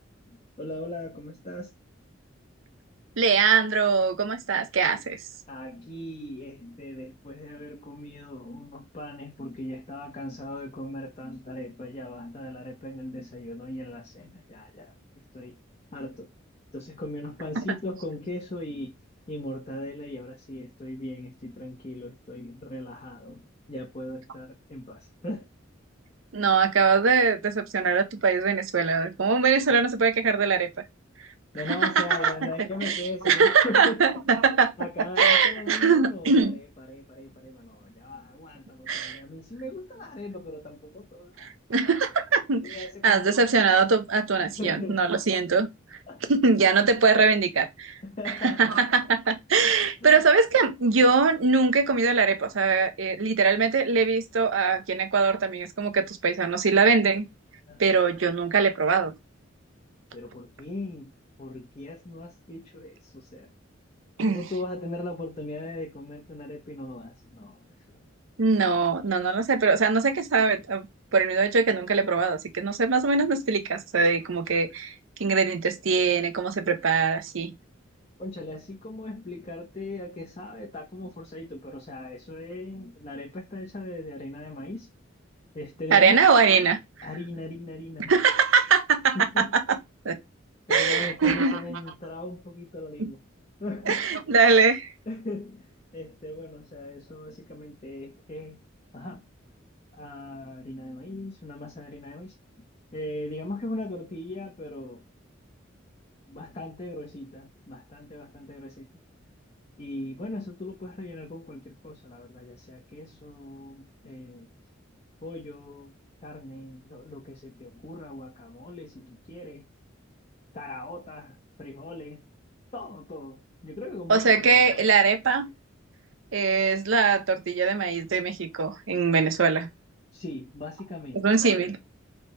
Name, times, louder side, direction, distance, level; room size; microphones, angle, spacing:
voice 1, 0.3-1.7 5.5-15.0 15.3-15.6 15.9-16.3 16.7-18.9 19.3-23.4 23.7-25.5 31.5-34.0 34.8-42.0 42.6-43.5 44.4-45.0 46.1-46.2 48.0-48.8 50.0-50.2 57.7-58.0 60.1-61.1 61.4-63.5 64.3-68.1 78.2-84.9 85.5-86.2 87.0-88.1 89.1-89.5 90.7-93.2 93.6-94.0 95.1-98.6 98.9-99.2 100.0-102.3 102.9-105.0 106.3-108.9 109.8-114.5 115.2-115.9 116.2-119.7 120.5-122.2 122.7-124.7 130.1-131.3, left 1 dB, 35° left, 0.9 m, -38 dB
voice 2, 3.2-5.2 17.6-17.7 26.3-30.7 31.7-32.3 32.8-34.7 35.2-36.5 38.9-39.2 41.4-45.7 46.3-48.0 48.3-57.2 57.8-59.1 64.2-64.4 68.4-70.9 71.1-74.9 75.2-77.5 85.9-86.8 88.1-89.8 90.0-90.2 90.7-91.6 93.0-93.1 93.9-94.9 124.1-125.5 126.3-129.7 131.2-131.8, right 5 dB, 85° right, 0.7 m, -22 dB
3.4 x 2.9 x 4.2 m
head